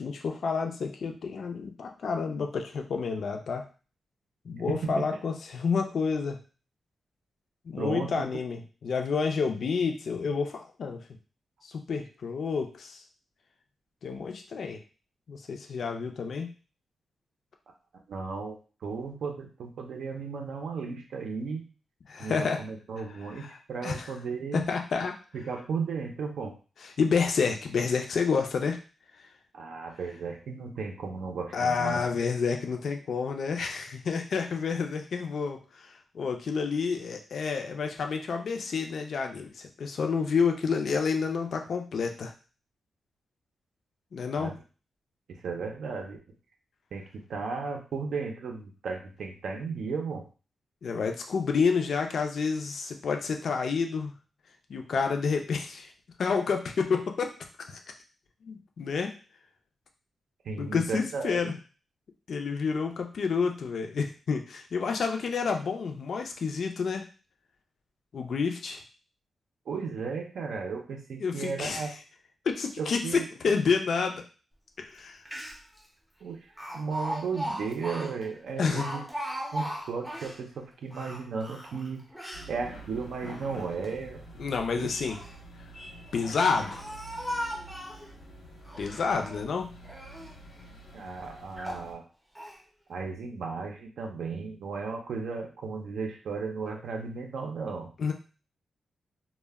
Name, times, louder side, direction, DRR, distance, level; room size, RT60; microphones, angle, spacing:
voice 1, 0.0-3.7 4.4-6.4 7.7-11.0 11.7-13.0 14.0-14.8 15.3-16.5 22.1-22.6 23.3-24.1 24.5-25.2 27.0-28.8 31.5-42.3 44.1-44.5 50.8-54.1 54.7-55.9 56.2-57.4 57.7-57.8 58.4-59.1 60.6-61.5 62.3-67.0 68.1-68.8 71.2-71.9 72.4-74.2 74.8-75.2 78.6-78.9 84.4-85.2 86.1-86.8 88.8-89.7 98.0-98.1, left 5 dB, 60° left, 4 dB, 0.4 m, -29 dB
voice 2, 4.7-5.0 7.8-8.3 18.1-21.7 22.2-24.6 25.3-26.6 29.5-32.0 44.3-44.5 45.3-46.2 46.9-50.3 60.4-61.5 69.7-71.9 72.8-73.3 76.2-79.0 79.5-82.0 82.5-84.2 84.8-84.9 90.9-92.0 92.9-97.9, right 5 dB, 80° right, 2 dB, 0.5 m, -35 dB
Speech, 75.0-75.1 75.3-75.8 76.6-80.4 80.9-82.5 83.1-83.9 84.8-85.4 86.1-88.1 88.6-89.5 89.8-90.4 90.9-91.0 91.6-91.9 92.4-92.6, equal, 5° right, 0.5 m, -38 dB
sound 1, 82.3-91.9, equal, 90° left, 0.9 m, -47 dB
2.1 x 2.1 x 3.3 m, 0.35 s
wide cardioid pair, 130°, 0 cm